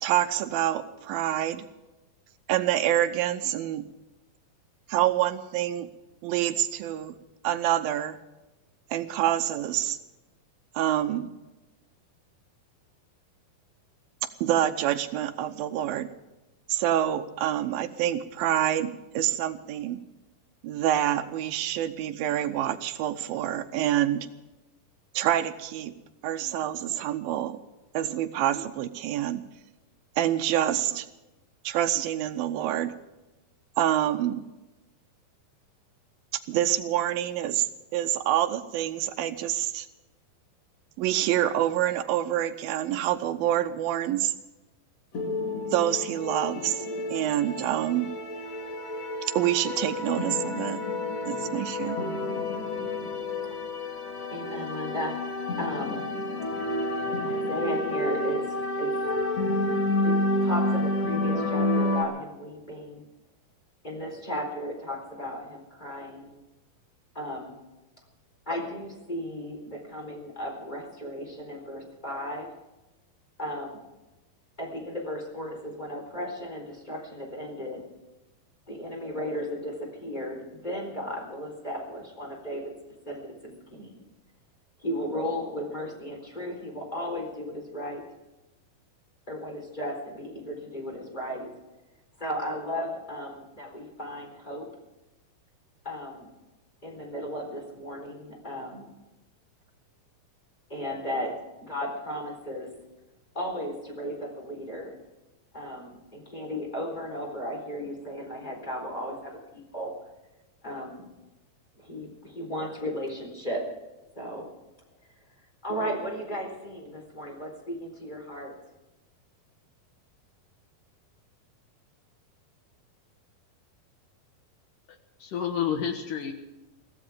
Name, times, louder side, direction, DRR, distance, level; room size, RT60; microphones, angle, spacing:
voice 1, 0.0-1.6 2.5-3.8 4.9-5.9 6.2-7.2 7.4-8.2 8.9-10.0 10.8-11.4 14.4-16.1 16.7-20.0 20.6-24.3 25.1-25.9 26.2-27.6 27.9-29.4 30.2-31.1 31.6-32.9 33.8-34.4 36.5-39.9 41.0-44.3 45.7-48.1 49.2-50.8 51.3-52.0, right 12 dB, 85° right, 10 dB, 2.5 m, -27 dB
sound 1, 45.1-62.0, left 2 dB, 50° left, 2.9 m, -29 dB
voice 2, 54.3-55.2 55.6-56.1 57.3-58.5 58.8-59.0 60.0-60.1 60.4-63.0 63.8-66.4 67.1-67.6 68.5-72.5 73.4-73.8 74.6-77.9 78.7-82.7 83.1-83.9 84.8-88.0 89.3-91.5 92.2-94.7 95.8-96.3 96.8-98.9 100.7-102.7 103.3-105.0 105.5-109.9 110.6-111.1 111.8-113.7 114.2-114.5 115.6-118.6, equal, 10° left, 1 dB, 3.8 m, -35 dB
voice 3, 124.9-126.3, left 8 dB, 65° left, 5 dB, 2.8 m, -30 dB
23.0 x 15.5 x 3.6 m, 1.0 s
omnidirectional pair, 4.3 m